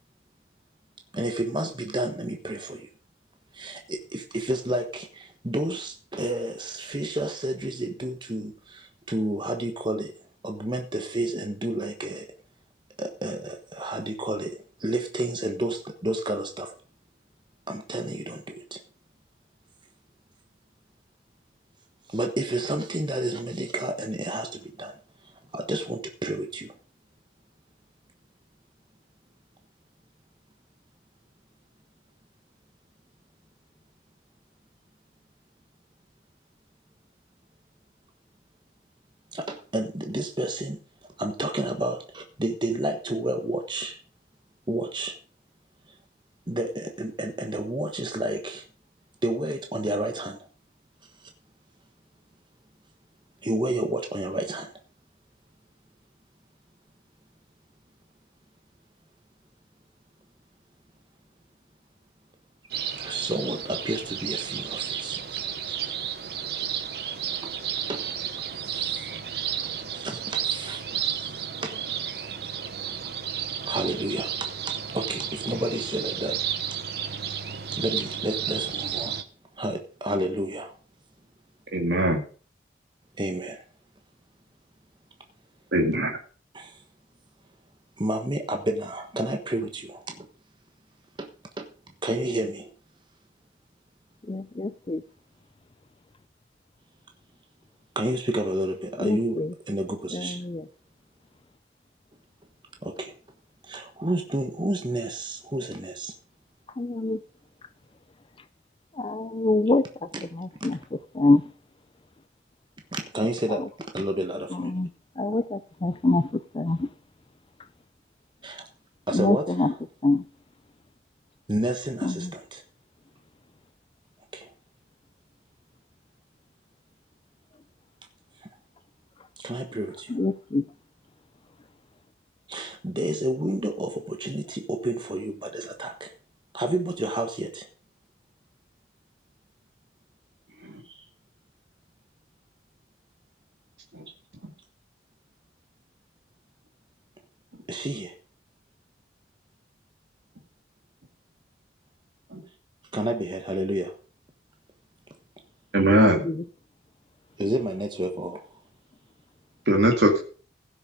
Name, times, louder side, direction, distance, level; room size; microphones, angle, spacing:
voice 1, 1.1-2.9 3.5-10.1 10.4-12.3 13.0-16.7 17.7-18.8 22.1-24.9 25.2-26.7 39.3-40.8 41.2-44.0 44.7-45.2 45.9-46.0 46.5-48.7 49.2-50.5 51.2-51.3 53.4-54.7 63.0-65.2 67.4-67.5 67.9-68.0 68.9-69.1 69.6-71.3 71.6-71.7 73.6-76.4 77.7-79.2 79.5-80.8 83.1-83.6 86.5-86.8 88.0-90.3 91.2-91.3 91.6-91.7 92.0-92.7 97.9-100.4 102.8-103.2 103.6-106.1 110.1-110.2 110.6-110.7 112.9-113.6 113.9-114.7 118.4-118.6 119.1-119.8 121.5-122.6 124.3-124.5 128.4-128.5 129.4-130.2 132.5-136.1 136.5-137.7 140.8-141.1 147.7-148.2 152.9-153.9 157.4-158.4, right 1 dB, 25° right, 1.2 m, -30 dB
sound 1, 62.7-79.2, right 8 dB, 60° right, 1.0 m, -32 dB
voice 2, 81.7-82.2 85.7-86.2 143.9-144.0 152.3-152.4 155.7-156.2 159.7-160.2, right 1 dB, 75° right, 2.3 m, -20 dB
voice 3, 94.2-95.0 99.0-99.5 100.1-100.7 106.8-107.2 108.9-109.9 110.3-110.8 111.1-111.5 113.5-113.6 114.5-114.9 115.2-116.9 119.1-119.7 120.0-120.2 122.0-122.3 130.1-130.7 156.0-156.4, left 2 dB, 30° left, 0.4 m, -25 dB
15.5 x 6.7 x 5.1 m
head